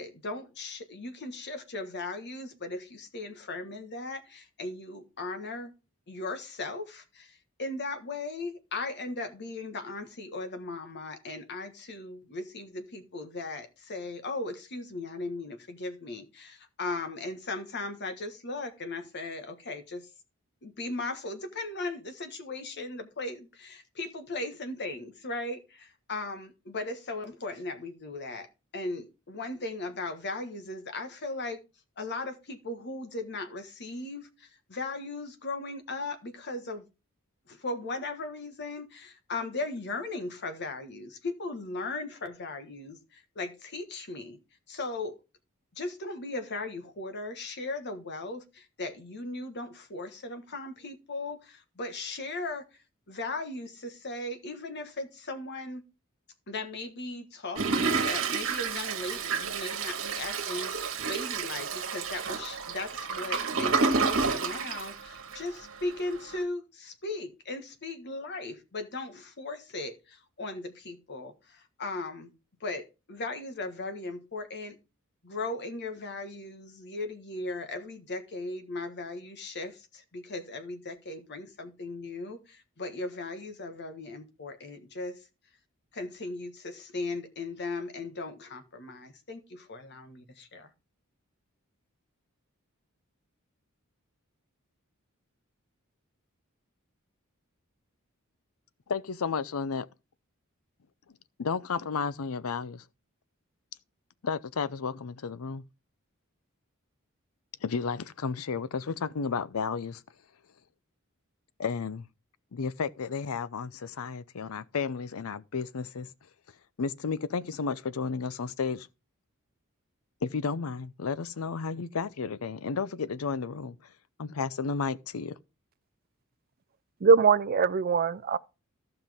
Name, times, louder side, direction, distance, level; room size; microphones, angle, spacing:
voice 1, 0.0-5.7 6.1-20.1 20.6-28.5 28.7-31.6 32.0-36.9 37.5-44.4 44.7-45.1 45.7-55.8 56.5-72.3 72.6-74.8 75.2-85.3 85.9-90.7, left 2 dB, 50° left, 1.4 m, -37 dB
Toilet flush, 57.6-65.6 66.1-66.2 66.3-66.4, right 4 dB, 65° right, 1.6 m, -30 dB
voice 2, 98.9-99.9 101.4-102.8 104.2-105.6 107.6-110.0 111.6-112.0 112.5-116.1 116.8-118.9 120.2-123.8 124.2-125.3, left 5 dB, 70° left, 0.6 m, -32 dB
voice 3, 127.0-128.4, right 5 dB, 45° right, 0.5 m, -21 dB
14.5 x 5.7 x 3.5 m
head